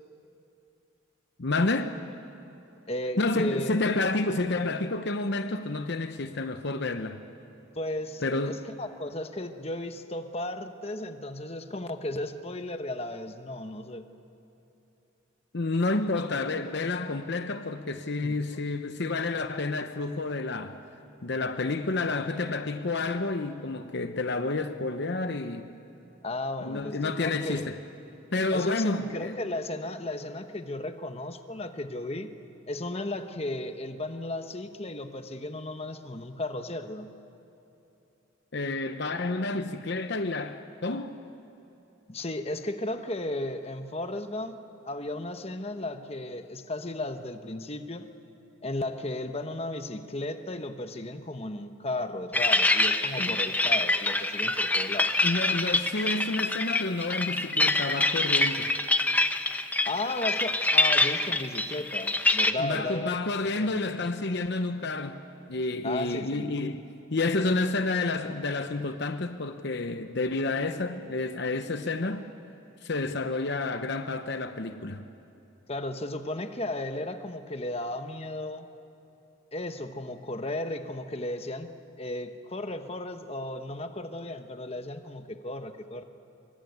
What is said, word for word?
¿Mande? Eh, no, se, se te platico, se te platico qué momentos, pues no tiene chiste, mejor verla. Pues Pero, es que la cosa es que yo he visto partes, entonces es como que es spoiler y a la vez no, no sé. No importa, ve, vela completa porque sí, sí, sí vale la pena el flujo de la, de la película. A la vez te platico algo y como que te la voy a spoilear y Ah, bueno, no, pues no tiene que, chiste. Pero o sea, bueno, creo que la escena, la escena que yo reconozco, la que yo vi, es una en la que él va en la cicla y lo persiguen unos manes como en un carro, ¿cierto? Eh, va en una bicicleta y la... ¿Cómo? Sí, es que creo que en Forrest Gump había una escena en la que es casi las del principio, en la que él va en una bicicleta y lo persiguen como en un carro, es raro, y es como por el carro, y lo persiguen por todo lado. No, no, sí es una escena, pero no va en bicicleta, va corriendo. Ah, va que... ah, yo es con bicicleta, ¿verdad? Va, ¿verdad? Va corriendo y lo están siguiendo en un carro. Y, ah, y, sí, sí. Y, y, y esa es una escena de las, de las importantes porque debido a esa, a esa escena se desarrolla gran parte de la película. Claro, se supone que a él era como que le daba miedo eso, como correr y como que le decían, eh, corre, Forrest, o no me acuerdo bien, pero le decían como que corra, que corra.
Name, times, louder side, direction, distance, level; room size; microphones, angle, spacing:
voice 1, 1.4-1.9 3.2-7.2 8.2-8.6 15.5-20.8 21.2-25.7 26.6-27.7 28.3-29.3 38.5-41.2 53.2-53.4 55.2-58.7 62.6-65.2 65.5-66.8 67.1-72.3 72.8-75.0, left 3 dB, 55° left, 0.8 m, -29 dB
voice 2, 2.9-3.7 7.7-14.0 18.2-18.4 26.2-27.7 28.5-32.3 32.7-37.1 42.1-44.6 44.8-48.1 48.6-55.1 59.8-63.2 63.4-63.8 65.8-66.5 75.7-78.7 79.5-81.7 82.0-86.0, left 1 dB, 30° left, 1.1 m, -35 dB
sound 1, 52.3-62.5, left 2 dB, 10° left, 0.8 m, -25 dB
24.5 x 24.0 x 9.4 m
head